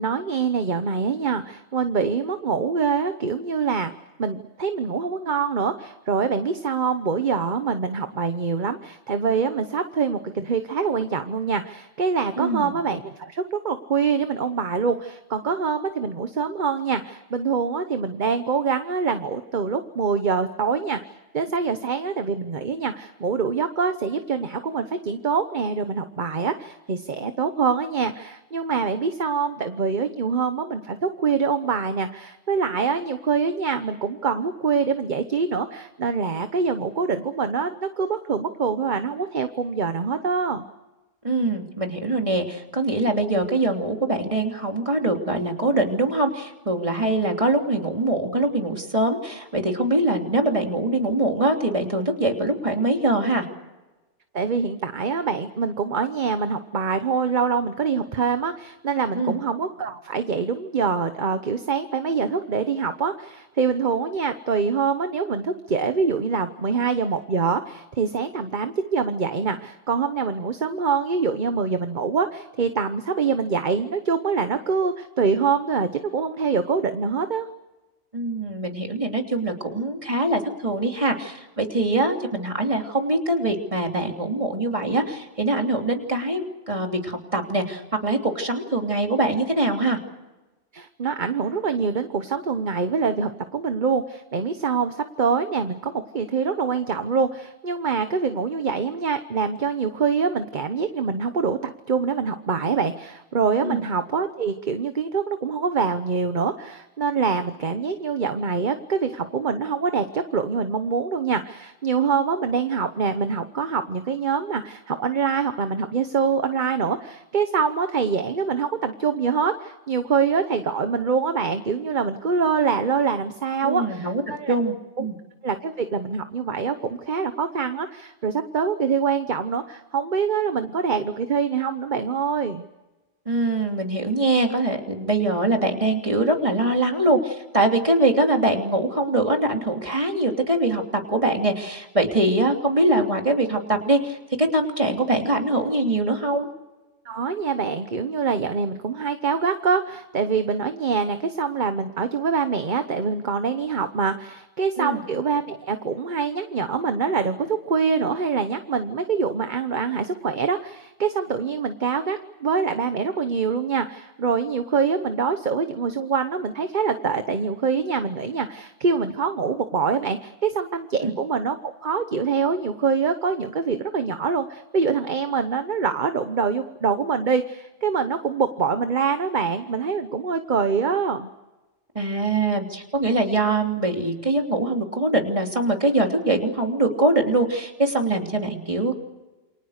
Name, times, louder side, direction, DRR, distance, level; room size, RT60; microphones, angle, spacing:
voice 1, 0.0-3.9 4.2-21.0 21.3-40.6 54.3-77.5 90.7-124.5 125.0-125.1 125.4-126.7 127.1-132.6 147.0-171.6 171.8-181.3, right 5 dB, 40° right, 8 dB, 1.1 m, -25 dB
voice 2, 12.4-12.8 41.2-53.5 59.1-59.4 78.1-90.0 103.6-103.8 123.6-124.2 124.5-125.1 133.3-146.5 154.8-155.0 171.0-171.1 181.9-189.0, right 2 dB, 25° right, 2 dB, 3.1 m, -23 dB
28.5 x 24.0 x 6.5 m, 1.1 s
omnidirectional pair, 1.3 m